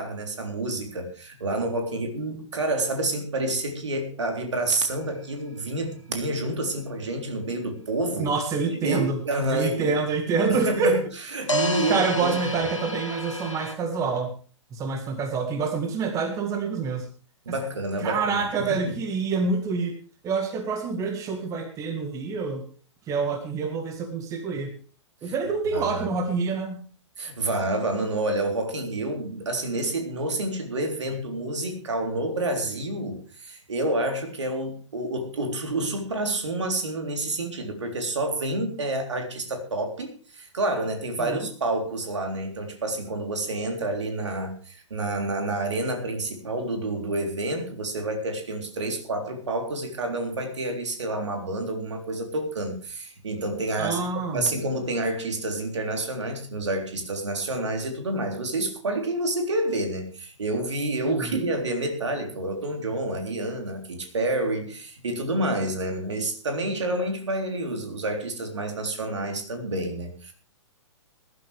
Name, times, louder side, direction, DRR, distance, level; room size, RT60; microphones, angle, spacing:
voice 1, 0.0-8.3 8.8-10.0 10.5-11.0 11.3-12.4 17.5-19.0 25.2-25.3 25.7-26.1 27.2-54.0 54.3-70.3, right 2 dB, 65° right, 4 dB, 3.7 m, -29 dB
sound 1, 4.6-4.7 11.5-13.7, equal, 85° left, 2.2 m, -29 dB
voice 2, 8.2-9.2 9.5-11.0 11.9-14.3 14.7-17.1 17.5-17.6 18.0-20.0 20.2-22.6 23.1-24.8 25.2-26.8 41.2-41.5 53.8-54.5 61.1-61.4, right 4 dB, 20° right, 6 dB, 1.8 m, -27 dB
21.0 x 12.0 x 3.4 m, 0.39 s
figure-of-eight pair, 115°, 16 cm